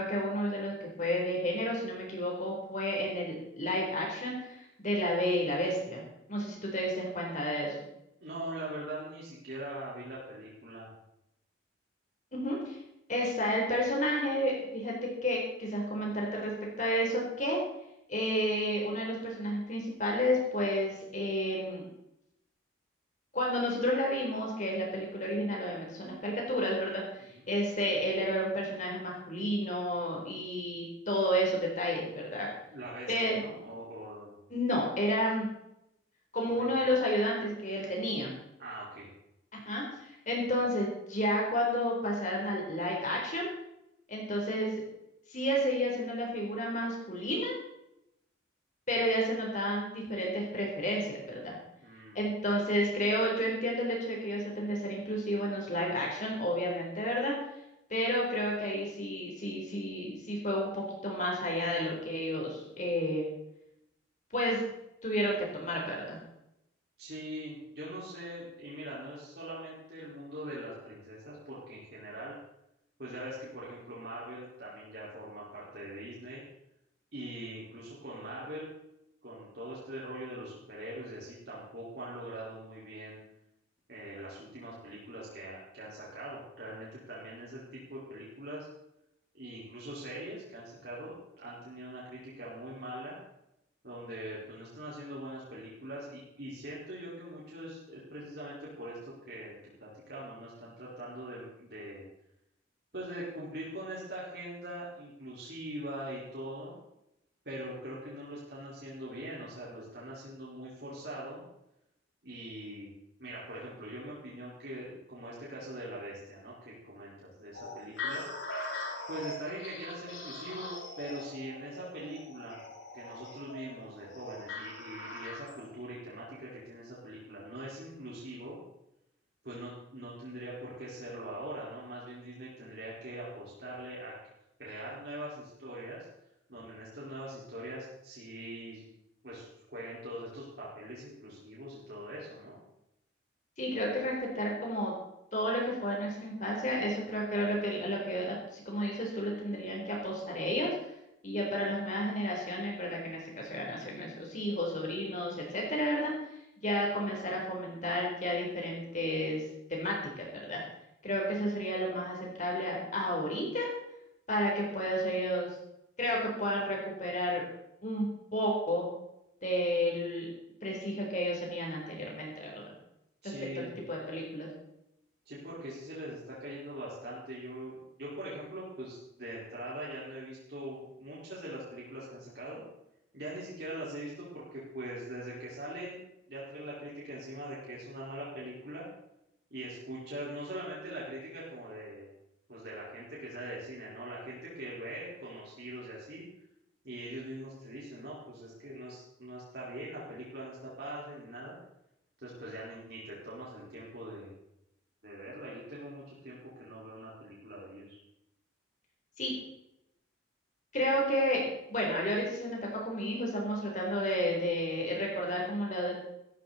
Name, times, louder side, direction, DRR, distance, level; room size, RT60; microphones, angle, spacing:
voice 1, 0.0-6.0 6.3-7.8 12.3-12.8 13.1-16.5 16.8-17.6 18.1-21.8 23.3-32.5 33.1-33.4 34.5-35.5 36.3-38.3 39.5-43.5 44.1-44.7 45.3-47.6 48.9-51.6 52.1-57.4 57.9-63.3 64.3-64.6 65.0-66.2 143.6-144.9 145.3-150.7 151.2-156.1 156.6-159.4 159.7-160.6 161.0-163.7 164.3-165.5 166.0-167.4 167.8-168.9 169.4-170.3 170.6-172.7 173.2-174.5 209.2-209.3 210.7-216.0, equal, 40° left, -1 dB, 4.2 m, -31 dB
voice 2, 8.2-10.9 27.3-27.4 32.7-34.3 36.5-36.9 38.6-39.1 51.8-52.2 67.0-72.4 73.0-76.4 77.1-78.7 79.2-83.2 83.9-88.7 89.3-93.2 93.8-102.0 102.9-106.8 107.5-111.4 112.2-112.9 113.2-118.2 119.1-122.6 122.9-128.6 129.4-134.1 134.6-136.0 136.5-138.8 139.2-142.6 173.2-173.8 175.3-182.7 183.1-186.0 186.3-188.9 189.5-192.1 192.5-196.2 196.8-201.6 202.2-204.3 205.0-208.0, right 1 dB, 60° right, -7 dB, 5.1 m, -42 dB
sound 1, 117.5-125.7, left 2 dB, 85° left, 5.4 m, -41 dB
16.0 x 14.0 x 4.4 m, 0.82 s
head